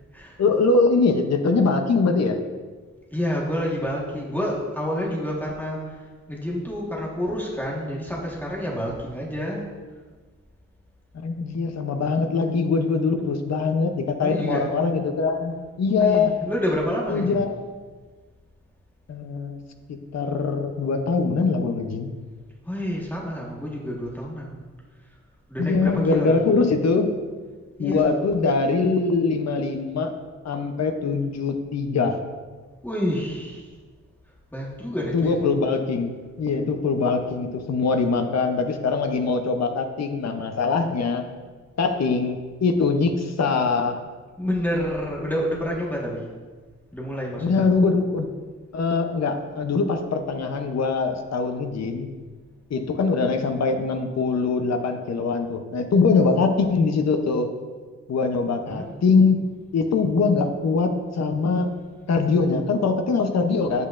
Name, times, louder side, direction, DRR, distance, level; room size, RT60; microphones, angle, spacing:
voice 1, 0.4-2.4 11.2-16.4 17.1-17.5 19.1-19.6 19.9-22.1 25.6-27.2 27.8-30.1 30.4-32.2 35.1-41.2 41.8-44.0 47.4-48.3 48.7-52.1 52.7-57.5 58.1-59.4 59.7-61.7 62.1-63.9, left 4 dB, 60° left, 5 dB, 0.7 m, -22 dB
voice 2, 3.1-6.0 6.3-9.6 14.2-14.6 15.9-17.4 22.7-24.6 25.5-26.4 27.8-28.3 32.8-33.7 34.5-35.4 44.4-46.3 46.9-47.5 58.6-58.9, equal, 5° left, -5 dB, 1.4 m, -28 dB
10.5 x 8.3 x 2.5 m, 1.4 s
wide cardioid pair, 140°, 30 cm